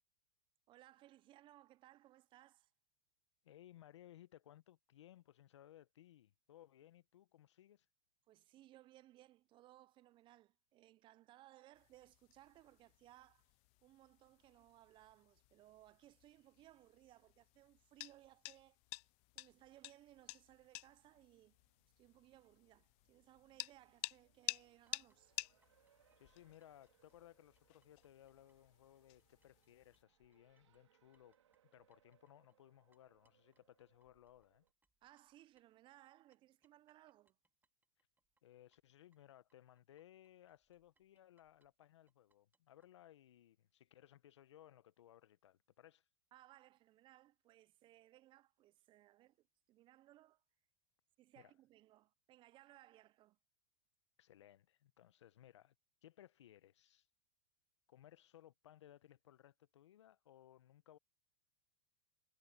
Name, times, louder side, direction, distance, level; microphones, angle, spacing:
voice 1, 0.7-2.7 8.3-13.5 13.8-19.0 19.3-21.6 22.0-25.4 35.0-37.4 46.3-50.4 51.2-53.4, right 15 dB, 35° right, 0.5 m, -64 dB
voice 2, 3.4-7.9 26.2-31.4 31.7-34.7 38.4-46.1 51.4-51.5 54.2-55.7 56.0-57.1 57.9-61.0, left 12 dB, 85° left, 0.8 m, -62 dB
sound 1, 11.7-30.0, left 28 dB, 45° left, 0.4 m, -53 dB
Race car auto racing, 20.7-34.7, right 10 dB, 90° right, 3.2 m, -78 dB
sound 2, 24.9-29.7 29.9-42.9, right 4 dB, 10° right, 2.3 m, -84 dB
hypercardioid pair, 115°, 15 cm